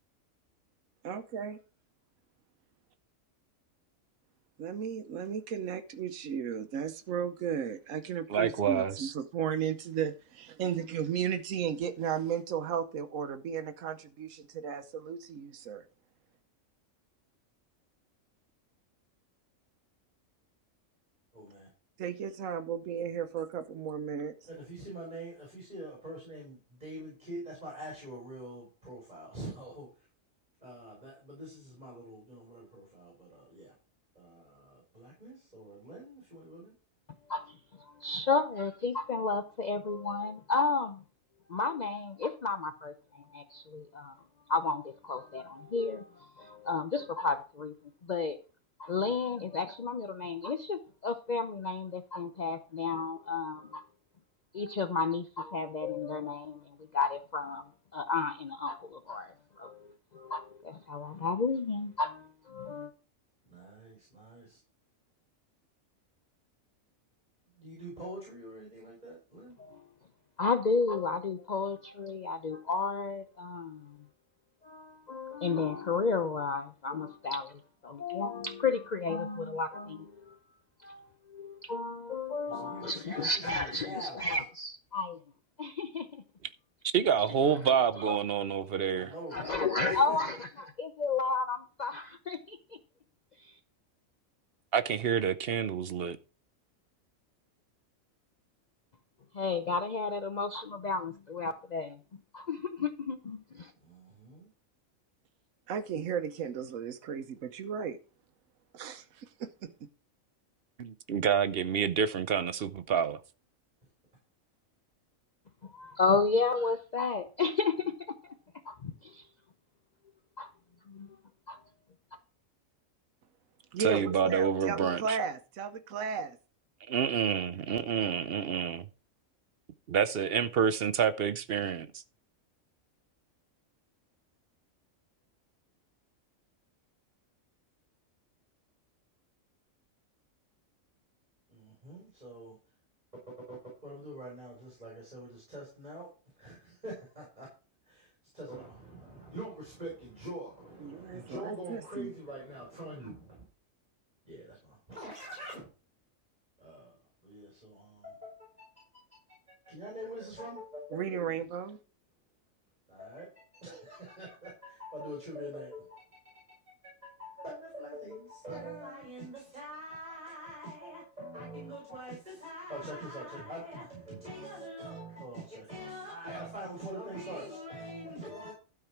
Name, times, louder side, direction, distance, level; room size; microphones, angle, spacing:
voice 1, 1.0-1.6 4.6-15.8 22.0-24.4 105.7-108.0 108.7-109.9 123.7-126.4 150.8-152.1 160.9-161.8, right 7 dB, 75° right, 1.2 m, -35 dB
voice 2, 8.3-9.1 86.9-89.1 94.7-96.2 110.8-113.2 123.8-125.2 126.9-128.8 129.9-132.0, right 7 dB, 55° right, 0.8 m, -28 dB
voice 3, 21.3-21.7 24.4-29.9 30.6-33.7 34.1-36.7 63.5-64.6 67.6-69.6 82.5-84.4 87.1-87.3 88.9-90.2 103.8-104.5 141.5-142.6 143.5-143.6 143.8-146.1 146.4-147.5 147.9-153.4 154.2-155.7 156.6-156.9 157.2-161.3 162.9-178.5, right 1 dB, 30° right, 4.3 m, -45 dB
voice 4, 37.9-41.0 41.5-42.9 43.3-44.2 44.5-47.7 48.0-48.4 48.8-53.8 54.5-56.6 56.9-57.6 57.9-59.9 60.1-62.9 69.6-69.8 70.4-74.0 74.6-80.4 80.8-85.2 85.6-86.2 88.0-88.2 89.3-92.6 93.4-93.5 99.3-102.0 102.3-103.7 115.6-117.9 118.7-119.2 120.4-120.5 120.9-121.2 121.5-121.6, left 4 dB, 45° left, 0.6 m, -32 dB
12.5 x 4.8 x 5.9 m
omnidirectional pair, 1.4 m